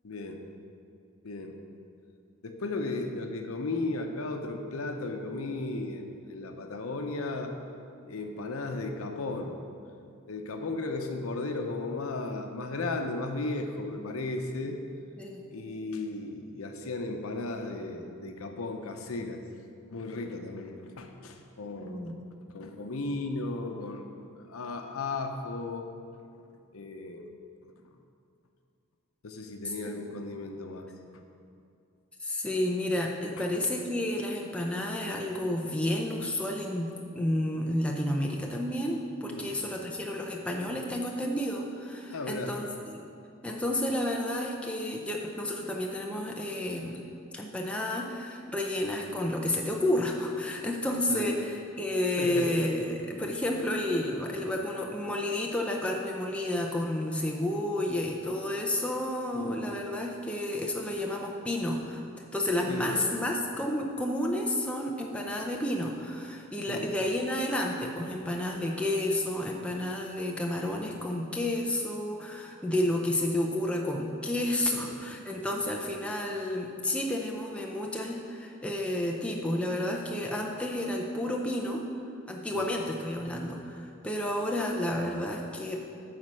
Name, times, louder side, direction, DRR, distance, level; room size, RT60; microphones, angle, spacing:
voice 1, 0.0-0.4 1.2-1.5 2.4-7.5 8.0-9.6 10.3-14.8 15.5-19.4 19.9-22.1 22.5-25.9 26.7-27.3 29.2-30.9 31.1-31.2 33.4-33.5 39.3-39.6 42.1-42.5 51.1-51.5 52.2-52.5 59.3-59.6 62.7-63.1 66.7-66.9 74.7-75.0 82.5-82.7, left 2 dB, 90° left, 5 dB, 0.7 m, -35 dB
voice 2, 21.8-22.2 29.6-30.0 32.2-43.0 43.4-47.0 47.3-62.0 62.3-81.8 82.3-85.8, left 1 dB, 5° left, 0 dB, 0.6 m, -31 dB
9.7 x 4.3 x 6.3 m, 2.4 s
head